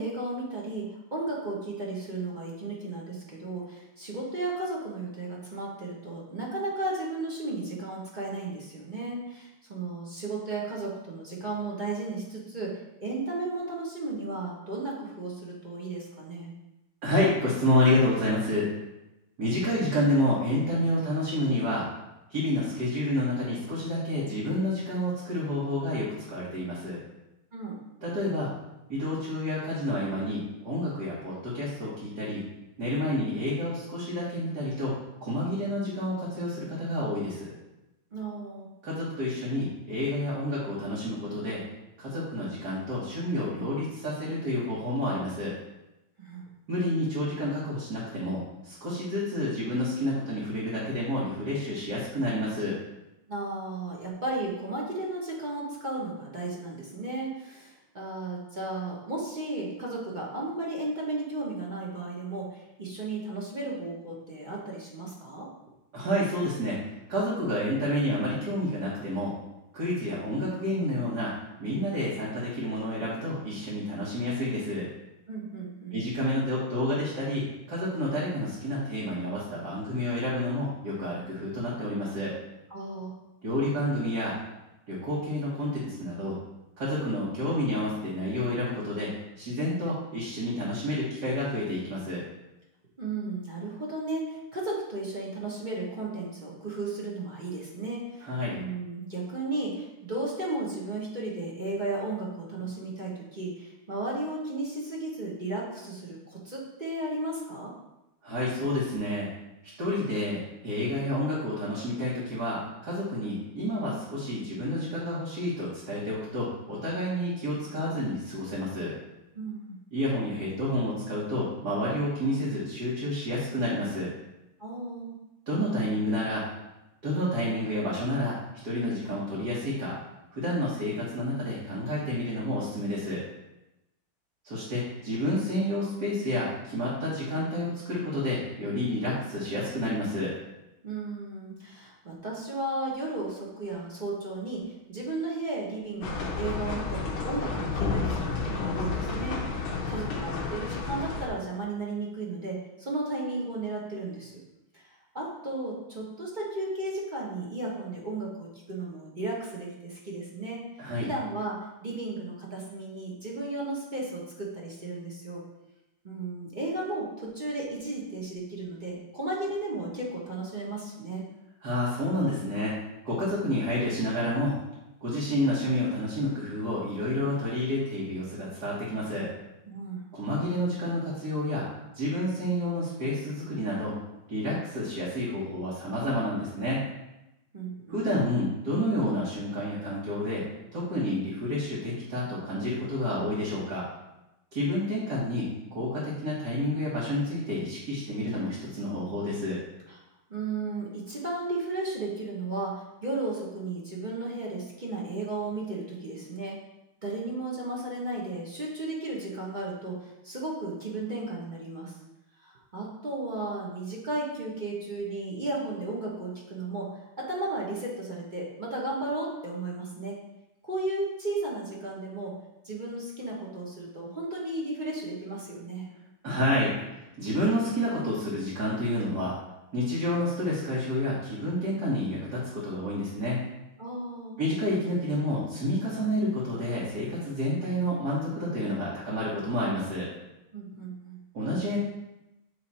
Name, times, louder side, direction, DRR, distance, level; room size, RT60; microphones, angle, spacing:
voice 1, 0.0-16.5 27.5-27.8 38.1-38.7 46.2-46.4 53.3-65.5 75.3-76.0 82.7-83.1 93.0-107.7 119.3-119.8 124.6-125.2 140.8-154.4 154.7-160.6 161.0-161.6 161.8-165.4 166.0-171.2 179.7-180.0 187.5-188.1 199.9-200.0 200.3-206.6 207.0-211.9 212.4-216.9 217.2-220.2 220.6-222.3 222.6-225.9 233.8-234.4 240.5-241.2, right 2 dB, 35° right, -4 dB, 0.8 m, -34 dB
voice 2, 17.0-18.7 19.4-21.9 22.3-27.0 28.0-28.5 28.9-32.4 32.8-35.0 35.2-37.5 38.8-41.6 42.0-45.5 46.7-52.8 65.9-66.8 67.1-69.3 69.7-71.3 71.6-74.9 75.9-82.3 83.4-84.3 84.9-86.4 86.8-89.1 89.4-92.2 98.2-98.6 108.2-109.3 109.8-118.9 119.9-124.1 125.5-126.4 127.0-128.4 128.6-129.9 130.3-133.2 134.4-140.3 160.8-161.1 171.6-172.7 173.0-174.6 175.0-179.3 180.1-181.7 181.9-183.9 184.3-186.8 187.9-190.4 190.7-193.9 194.5-195.4 195.7-199.6 226.2-229.3 229.7-233.4 234.4-240.1 241.3-241.8, left 1 dB, 50° right, -8 dB, 1.9 m, -29 dB
sound 1, 146.0-151.3, left 4 dB, 70° left, 1.6 m, -31 dB
8.4 x 3.2 x 4.2 m, 0.94 s
omnidirectional pair, 2.3 m